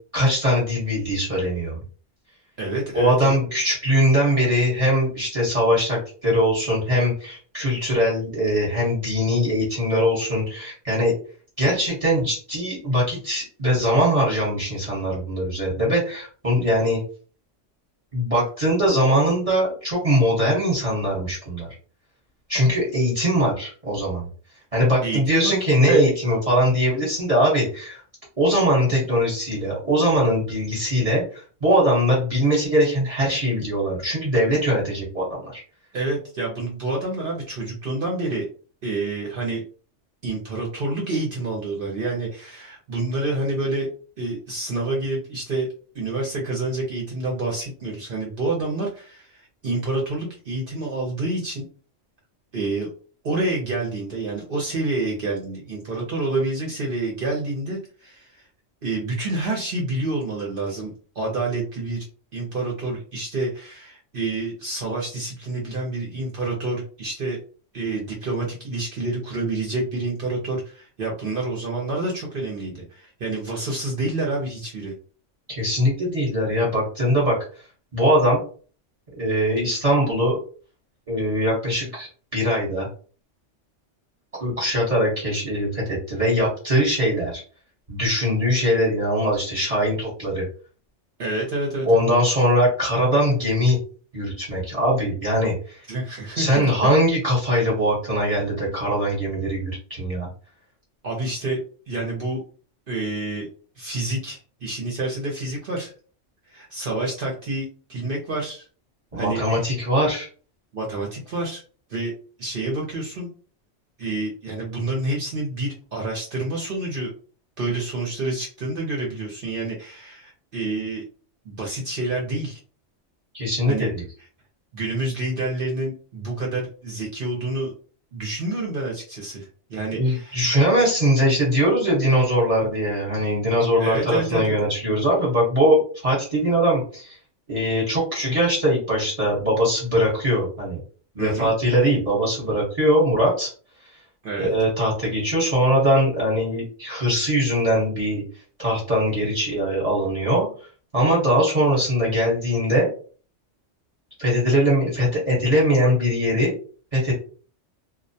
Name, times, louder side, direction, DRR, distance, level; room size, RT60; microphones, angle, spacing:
voice 1, 0.1-1.8 2.9-11.1 11.6-17.0 18.1-21.7 22.5-24.3 24.7-28.0 28.4-35.6 75.5-77.4 77.9-78.4 79.2-80.4 81.1-82.9 84.4-87.4 87.9-90.5 91.8-93.8 94.1-95.8 96.3-100.3 109.1-110.3 123.3-124.0 129.9-137.2 137.5-140.8 141.1-143.5 144.4-148.2 148.6-150.5 150.9-152.9 154.2-156.5 156.9-157.1, equal, 30° right, -6 dB, 1.0 m, -21 dB
voice 2, 2.6-3.5 25.0-25.5 25.9-26.0 35.9-38.4 38.8-39.6 40.2-43.9 44.2-45.7 45.9-51.6 52.5-52.9 53.2-58.5 58.8-62.1 62.3-67.4 67.7-74.9 91.2-92.0 95.9-96.9 101.0-101.6 101.9-102.4 102.9-103.5 103.8-105.9 106.5-108.6 109.2-109.7 110.7-111.6 111.9-112.1 112.4-113.3 114.0-117.1 117.6-121.0 121.4-122.6 123.7-123.9 124.7-127.7 128.1-130.4 133.8-134.6 141.2-141.5 144.2-144.5, right 2 dB, 55° right, -2 dB, 0.7 m, -28 dB
2.3 x 2.1 x 2.6 m, 0.40 s
omnidirectional pair, 1.3 m